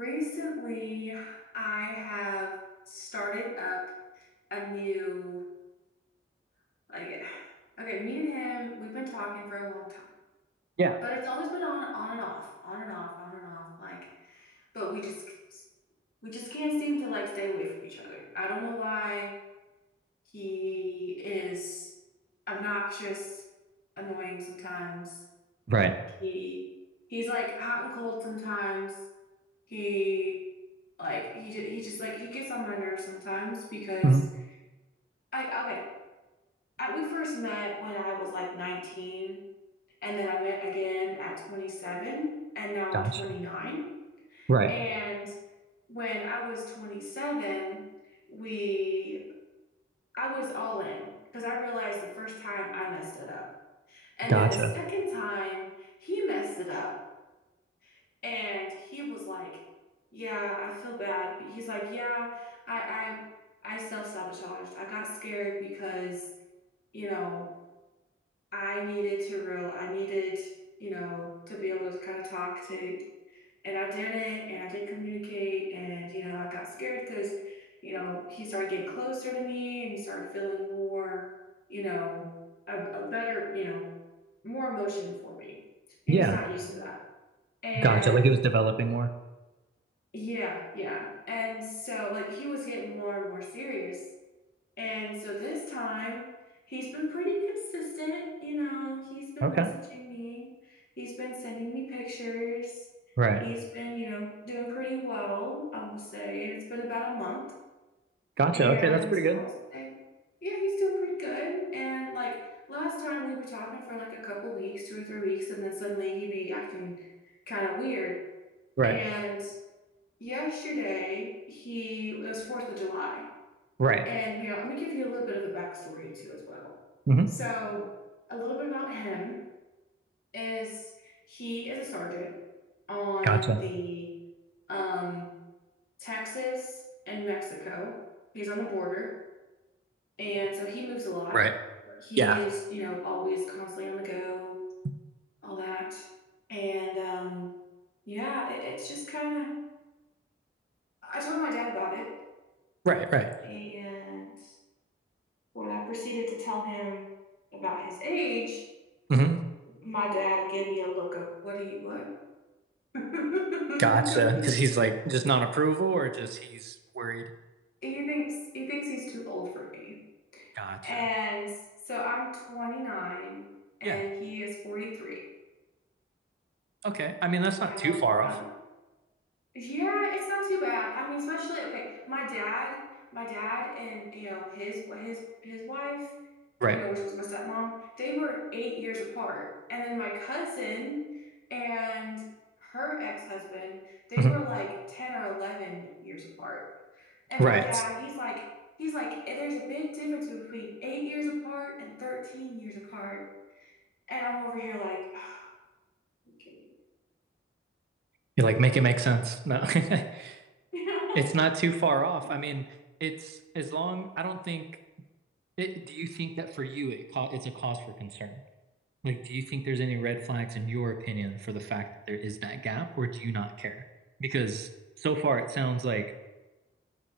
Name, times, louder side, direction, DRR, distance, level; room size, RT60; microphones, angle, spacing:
voice 1, 0.0-2.5 2.9-3.8 4.5-5.4 6.9-7.5 7.8-10.1 11.0-14.0 14.3-15.1 15.5-15.6 16.2-19.3 20.3-21.9 22.5-23.4 24.0-25.2 26.2-26.6 27.1-28.9 29.7-30.4 31.0-34.1 35.3-35.8 36.8-39.4 40.0-43.9 44.3-45.3 45.9-47.8 48.3-49.2 50.1-53.5 53.9-56.9 58.2-59.5 60.1-63.2 63.6-66.2 66.9-67.5 68.5-70.5 70.8-73.0 73.6-81.2 81.7-82.3 82.7-83.8 84.4-85.6 86.1-87.0 87.6-88.3 90.1-94.0 94.8-96.2 96.7-99.6 99.9-102.8 103.4-107.4 108.5-109.9 110.4-112.4 112.7-117.1 117.5-118.2 118.8-119.5 120.2-123.3 124.0-126.7 127.4-127.9 128.3-129.4 130.3-132.3 132.9-134.1 134.7-135.3 136.0-136.7 137.1-137.9 138.3-139.1 140.2-141.4 141.9-144.6 145.4-146.1 146.5-147.5 148.1-149.5 151.0-152.1 153.4-154.6 155.5-157.1 157.5-158.6 159.8-162.1 162.9-164.4 167.8-170.0 170.3-170.5 170.8-171.5 171.9-173.4 173.8-175.2 177.7-177.9 178.2-178.4 179.5-182.8 183.1-186.1 186.7-192.3 192.6-196.6 197.0-198.4 198.8-203.2 204.1-205.5 206.4-206.6 210.7-211.2, left 1 dB, 55° left, -4 dB, 1.5 m, -34 dB
voice 2, 54.3-54.7 86.1-86.4 87.8-89.1 99.4-99.7 103.2-103.4 108.4-109.4 118.8-119.0 123.8-124.0 127.1-127.3 133.2-133.6 141.3-141.5 142.2-142.4 144.8-144.9 152.8-153.3 159.1-159.4 163.8-167.2 170.6-170.8 173.8-174.0 176.8-178.3 186.6-186.8 194.2-194.4 197.4-197.8 208.4-210.4 211.1-212.6 213.0-214.6 215.6-218.4 219.0-223.8 224.2-224.7 225.0-226.0, right 4 dB, 60° right, 9 dB, 0.4 m, -26 dB
5.3 x 4.5 x 4.2 m, 1.1 s
head